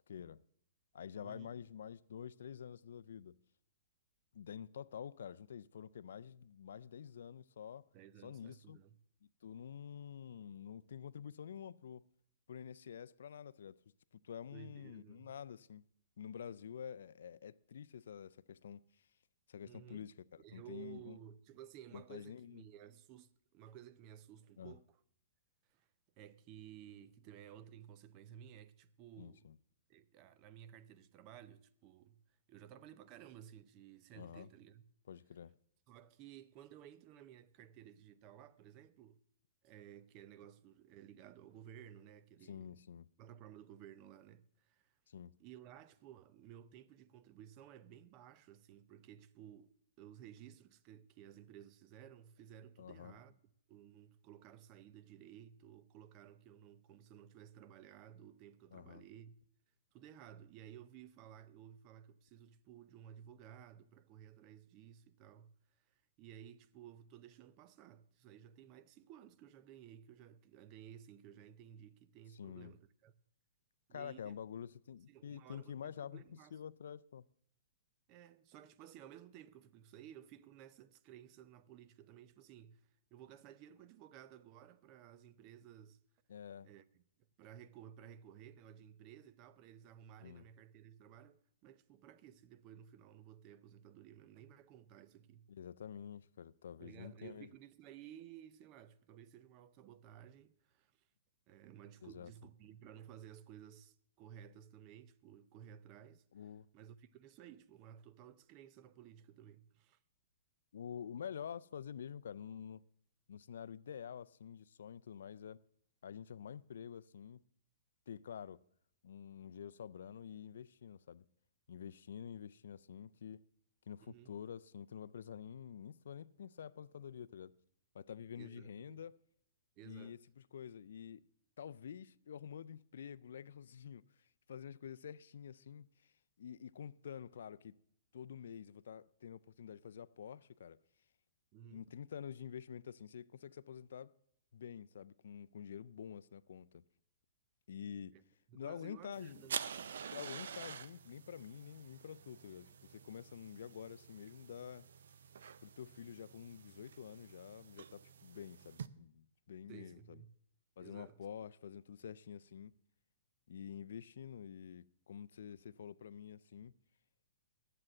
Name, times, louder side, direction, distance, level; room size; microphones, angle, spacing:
voice 1, 0.1-0.4 0.9-3.3 4.3-7.9 8.2-8.8 9.4-12.0 12.5-13.8 14.1-15.8 16.2-18.8 19.5-20.1 20.5-21.2 21.9-22.6 24.6-24.7 29.2-29.6 34.1-34.5 35.1-35.5 42.4-43.1 45.1-45.3 52.8-53.1 58.7-59.0 72.3-72.7 73.9-77.3 86.3-86.7 90.2-90.4 95.5-97.5 102.0-102.3 106.3-106.7 110.7-112.8 113.3-115.6 116.0-117.4 118.1-118.6 119.0-121.3 121.7-123.4 123.9-127.5 127.9-129.2 129.8-130.2 130.5-131.2 131.6-134.0 134.5-135.9 136.4-137.8 138.1-140.8 141.7-144.1 144.5-146.8 147.7-148.2 148.5-149.4 150.1-154.9 155.6-160.2 160.8-162.7 163.5-166.7, left 8 dB, 75° left, 0.3 m, -48 dB
voice 2, 7.9-9.0 14.5-15.3 19.6-20.1 20.4-25.0 25.7-25.9 26.2-29.5 29.9-32.2 32.5-34.8 35.9-39.2 39.6-42.7 43.2-44.9 45.4-53.4 53.7-59.4 59.9-65.5 66.2-73.1 73.9-74.4 75.1-76.6 78.1-86.0 86.6-87.0 87.4-95.5 96.8-101.1 101.5-110.0 124.0-124.3 128.3-129.1 129.8-130.2 141.5-141.9 148.1-148.2 148.5-149.7 159.7-160.3 160.8-161.2, right 10 dB, 30° right, 0.5 m, -56 dB
sound 1, 149.1-158.9, right 7 dB, 80° right, 0.5 m, -48 dB
9.8 x 7.7 x 7.7 m
hypercardioid pair, 160°, 0 cm